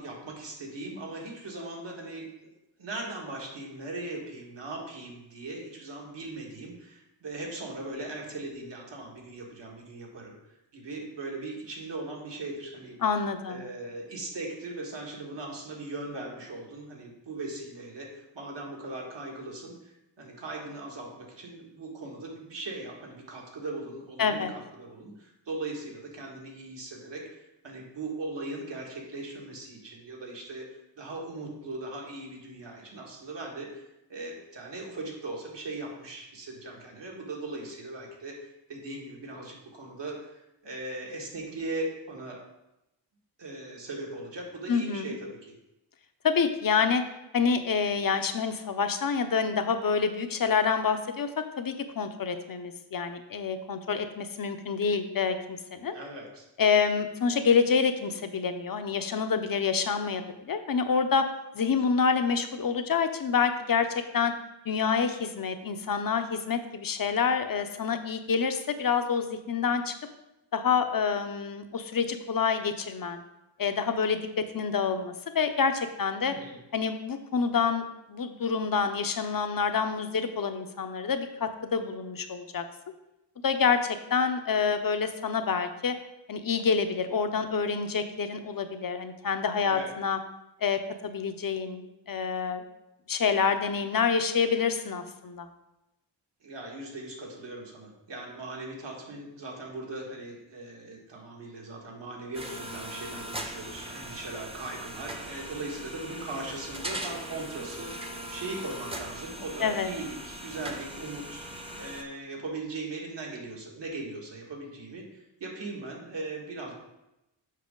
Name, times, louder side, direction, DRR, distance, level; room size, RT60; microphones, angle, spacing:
voice 1, 0.0-2.2 2.8-13.0 13.5-42.4 43.4-45.5 55.9-56.5 76.2-76.6 89.6-89.9 96.4-116.7, right 2 dB, 65° right, -1 dB, 2.0 m, -39 dB
voice 2, 13.0-13.6 24.2-24.5 44.7-45.2 46.2-47.0 47.3-51.3 51.6-56.0 56.6-61.3 61.5-64.3 64.7-69.9 70.5-73.2 73.6-76.3 76.7-82.6 83.4-85.9 86.3-90.2 90.6-92.6 93.1-95.5 109.6-109.9, left 6 dB, 50° left, 8 dB, 0.8 m, -27 dB
sound 1, 102.3-112.0, right 1 dB, 10° right, 0.8 m, -40 dB
7.5 x 5.5 x 3.8 m, 0.91 s
cardioid pair, 85°, 45 cm